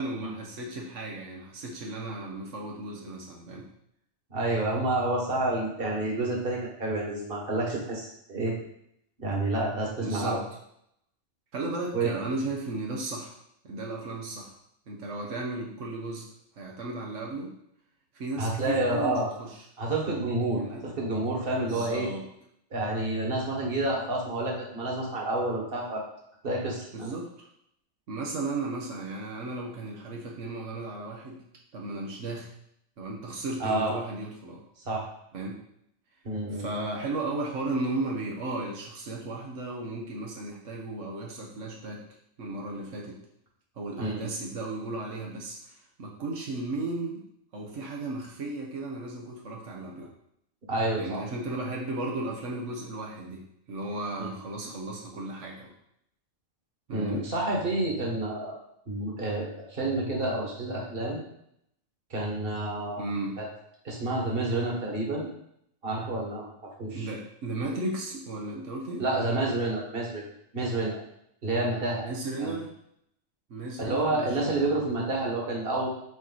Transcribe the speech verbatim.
وما حسيتش بحاجه، يعني ما حسيتش ان انا مفوت جزء مثلا، فاهم؟ ايوه، هما هو الصراحه يعني الجزء التاني كان حلو يعني، ما خلاكش تحس ايه يعني، لا انت عايز تسمع الاول. بالظبط. خلي بالك، و انا شايف ان ده الصح، ده الافلام الصح. انت لو هتعمل كل جزء هيعتمد على اللي قبله، في ناس كتير هتلاقي قوي مش اه هتخش. هتفقد جمهور، فاهمني؟ هتفقد جمهور، فاهم اللي هو ايه، بالظبط. يعني ناس مثلا جديده خلاص، ما اقول لك ما لازم اسمع الاول وبتاع، فهتلاقي قصه، فاهم. بالظبط. مثلا مثلا يعني انا لو كان الحريفه اتنين معتمد على واحد، طب ما انا مش داخل، لو انت خسرت ان في اه واحد يدخل اهو. صح. فاهم؟ امم فحلو قوي حوار ان هما بي اه الشخصيات واحده، وممكن مثلا يحتاجوا او يحصل فلاش باك من المره اللي فاتت، او امم الاحداث يبداوا يقولوا عليها، بس ما تكونش المين، او في حاجه مخفيه كده انا لازم اكون اتفرجت على اللي قبلها. ايوه فاهمني؟ صح. عشان كده بحب برضو الافلام الجزء الواحد دي، اللي هو امم خلاص خلصنا كل حاجه بقى. أمم. فاهمني؟ صح، في كان آه، فيلم كده او سلسله افلام، كان آه، امم كانت اسمها ذا ميز رينر تقريبا، عارفه ولا ما تعرفوش؟ ذا ذا ماتريكس ولا انت قلت ايه؟ لا ذا ميز رينر، ميز رينر ميز رينر اللي هي المتاهه، ميز رينر. كان ميز اللي رينر هو مش الناس اللي بيجروا في المتاهه، اللي هو كان اول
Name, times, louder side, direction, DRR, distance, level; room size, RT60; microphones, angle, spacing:
voice 1, 0.0-3.7 10.0-10.4 11.5-13.4 13.6-14.5 14.9-16.3 16.6-17.5 18.1-19.6 20.6-20.8 21.6-22.2 26.9-27.5 28.1-31.4 31.7-32.5 33.0-34.6 35.3-35.6 36.5-42.0 42.4-43.2 43.8-47.2 47.5-50.1 51.0-55.7 56.9-57.2 63.0-63.4 66.9-69.0 72.0-72.7 73.5-74.7, right 2 dB, 90° right, -1 dB, 1.5 m, -35 dB
voice 2, 4.3-8.5 9.2-10.4 11.9-12.1 18.4-19.3 19.8-22.1 22.7-26.0 26.4-27.1 33.6-34.0 34.8-35.0 36.2-36.7 44.0-44.3 50.7-51.2 54.2-54.3 56.9-58.6 58.9-61.2 62.1-63.0 63.4-63.5 63.8-65.3 65.8-66.5 66.8-67.1 69.0-70.2 70.5-71.0 71.4-72.1 72.4-72.6 73.8-75.9, right 2 dB, 50° right, -2 dB, 1.8 m, -29 dB
7.3 x 4.6 x 4.1 m, 0.74 s
omnidirectional pair, 1.2 m